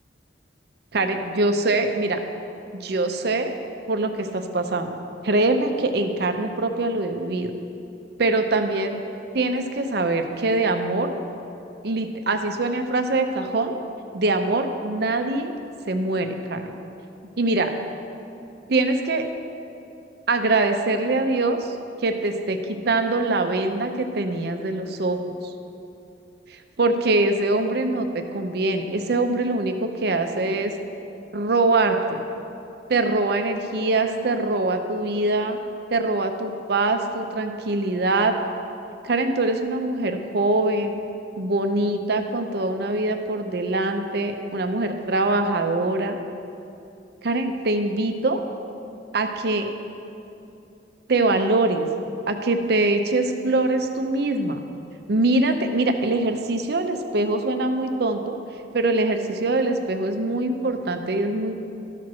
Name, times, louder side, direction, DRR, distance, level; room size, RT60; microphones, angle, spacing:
voice 1, 0.9-2.2 2.7-3.5 3.9-4.9 5.2-7.5 8.2-9.0 9.3-11.1 11.8-13.7 14.1-15.5 15.9-16.6 17.4-17.7 18.7-19.3 20.3-21.8 22.0-25.2 26.5-30.7 31.3-32.2 32.9-35.6 35.9-38.3 39.0-41.0 41.4-46.2 47.2-48.4 49.1-49.7 51.1-51.9 52.3-54.6 55.1-58.4 58.7-61.6, right 2 dB, 65° right, 6 dB, 0.7 m, -23 dB
12.5 x 4.5 x 6.2 m, 2.7 s
head